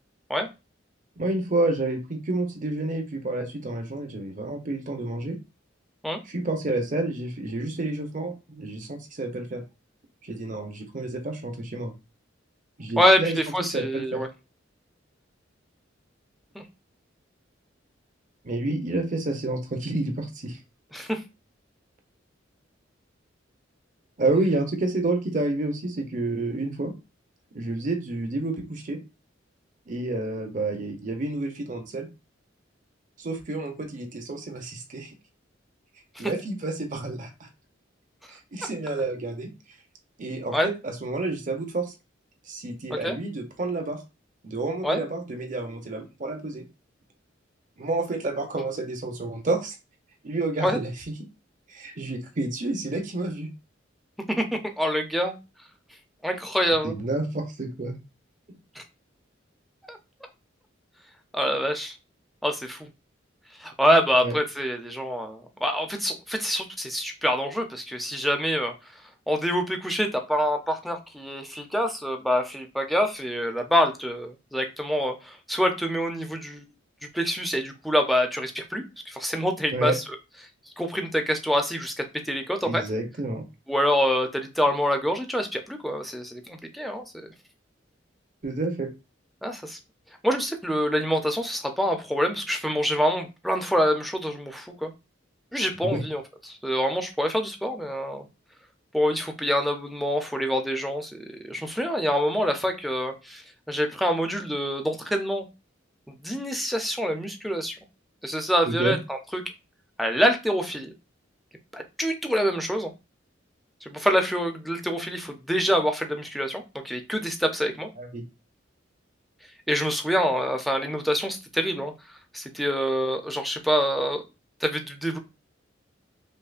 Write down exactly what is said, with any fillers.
Ouais? Moi, une fois, j'avais pris que mon petit déjeuner et puis par la suite, dans la journée, j'avais vraiment pas eu le temps de manger. Mmh. Je suis parti à la salle, j'ai fait j'ai juste fait l'échauffement, j'ai senti que ça allait pas le faire. J'ai dit: «Non», j'ai pris mes affaires, je suis rentré chez moi. J'ai Ouais et puis direct des fois senti que ça allait pas le c'est faire. ouais. Mmh. Mais lui, il a fait sa séance tranquille, il est parti. Ah oui, il y a un truc assez drôle qui t'est arrivé aussi, c'est qu'une fois, je faisais du développé couché et heu, bah, il y a il y avait une nouvelle fille dans notre salle, sauf que mon pote, il était censé m'assister. La fille passait par là, il s'est mis à la regarder et en Ouais, fait, à ce moment-là, j'étais à bout de force. C'était à OK, lui de prendre la barre, de remonter ouais. la barre, de m'aider à remonter la barre pour la poser. Moi, en fait, la barre commence à descendre sur mon torse, lui regardait Ouais. la fille, je lui ai crié dessus et c'est là qu'il m'a vu. Oh le gars, C'était incroyable. n'importe quoi. Oh la vache. Oh c'est fou. Ouais, bah, Ouais. après tu sais, il y a des gens, heu, bah, en fait sont en fait c'est surtout que c'est super dangereux parce que si jamais, heu, en développé couché, tu as pas un partenaire qui est efficace, heu, bah, fais pas gaffe et heu, la barre elle te directement, heu, soit elle te met au niveau du du plexus et du coup là, bah, tu respires plus parce que forcément tu as une masse, Ouais, heu, qui comprime ta cage thoracique jusqu'à te péter les côtes en fait. exactement. Ou alors, heu, tu as littéralement la gorge et tu respires plus quoi, c'est c'est compliqué, hein, c'est Tout à fait. ah ça se moi je sais que le l'alimentation ce sera pas un problème parce que je peux manger vraiment plein de fois la même chose, donc je m'en fous quoi. Juste j'ai pas envie en fait. Heu, vraiment je pourrais faire du sport mais, heu, pas envie, il faut payer un abonnement, faut aller voir des gens, c'est je me souviens, il y a un moment à la fac, heu, j'avais pris un module de d'entraînement, d'initiation à la musculation et ça s'est avéré OK. être un truc à l'haltérophilie, qui est pas du tout la même chose. Parce que pour faire de la fléo de l'haltérophilie, il faut déjà avoir fait de la musculation, donc il y avait que des STAPS avec moi. Ah oui. Et je me souviens, heu, enfin les notations c'était terrible, hein. C'était, heu, genre je sais pas, heu, tu avais du dév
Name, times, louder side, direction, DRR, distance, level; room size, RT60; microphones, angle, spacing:
voice 1, 1.2-5.4 6.2-9.6 10.2-11.9 12.8-13.4 13.7-14.2 18.4-20.6 24.2-26.9 27.5-29.0 29.9-32.1 33.2-35.1 36.2-37.5 38.3-39.5 40.2-41.9 42.5-44.0 44.4-46.6 47.8-49.8 50.2-50.9 51.7-53.5 56.8-57.9 64.2-64.3 79.7-80.0 82.6-83.4 88.4-88.9 95.8-96.0 108.6-109.0 118.0-118.2, right 2 dB, 40° right, 5 dB, 0.8 m, -29 dB
voice 2, 13.0-14.3 16.5-16.6 20.9-21.2 36.2-36.3 40.5-40.7 43.0-43.2 44.8-45.0 50.6-50.8 54.3-54.5 54.8-55.4 56.2-56.9 58.8-58.9 59.9-60.0 61.3-62.0 62.4-62.9 63.6-68.7 69.3-76.7 77.1-79.9 80.8-82.8 83.7-87.0 89.4-89.8 90.2-94.9 95.5-98.3 98.9-101.2 101.5-105.4 106.2-107.8 108.2-109.4 110.0-110.9 111.7-112.9 113.8-117.9 119.7-121.9 122.3-124.2 124.6-125.2, equal, ahead, 4 dB, 0.5 m, -26 dB
5.3 x 2.0 x 2.4 m, 0.27 s
head